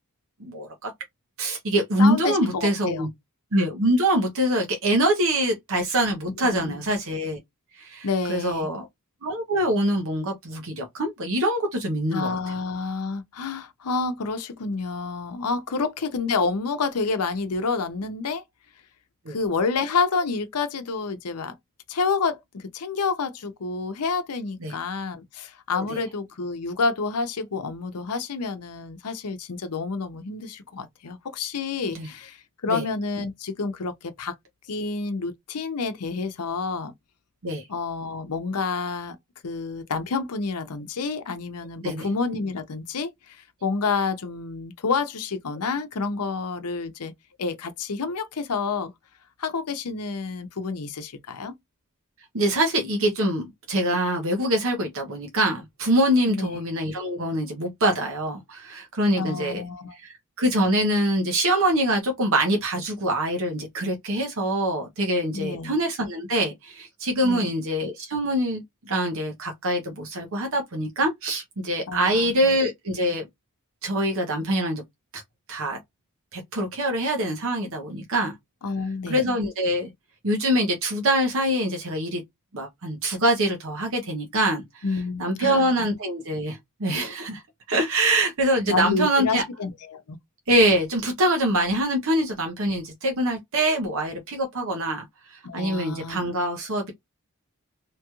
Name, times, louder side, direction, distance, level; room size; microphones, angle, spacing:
voice 1, 0.4-0.9 1.4-3.1 3.5-7.4 7.8-8.9 9.2-12.4 19.3-19.4 24.6-24.7 25.7-26.0 31.9-32.1 32.6-32.8 37.4-37.7 41.8-42.1 52.3-59.6 59.9-73.2 73.8-74.8 75.1-75.2 75.5-75.8 76.3-78.3 79.1-79.9 80.2-82.2 82.5-84.8 85.2-87.4 87.7-89.4 90.5-96.9, right 1 dB, 65° right, 0.8 m, -24 dB
voice 2, 2.0-3.1 6.5-6.7 8.0-8.7 12.1-18.4 19.3-21.5 21.9-34.3 34.7-36.9 37.7-39.2 39.4-47.1 47.4-48.9 49.4-51.5 56.3-56.6 59.1-60.0 65.3-65.7 67.2-67.5 71.9-72.6 78.6-79.2 84.8-85.6 88.7-90.2 95.4-96.3, left 4 dB, 90° left, 0.7 m, -29 dB
3.0 x 2.9 x 2.3 m
head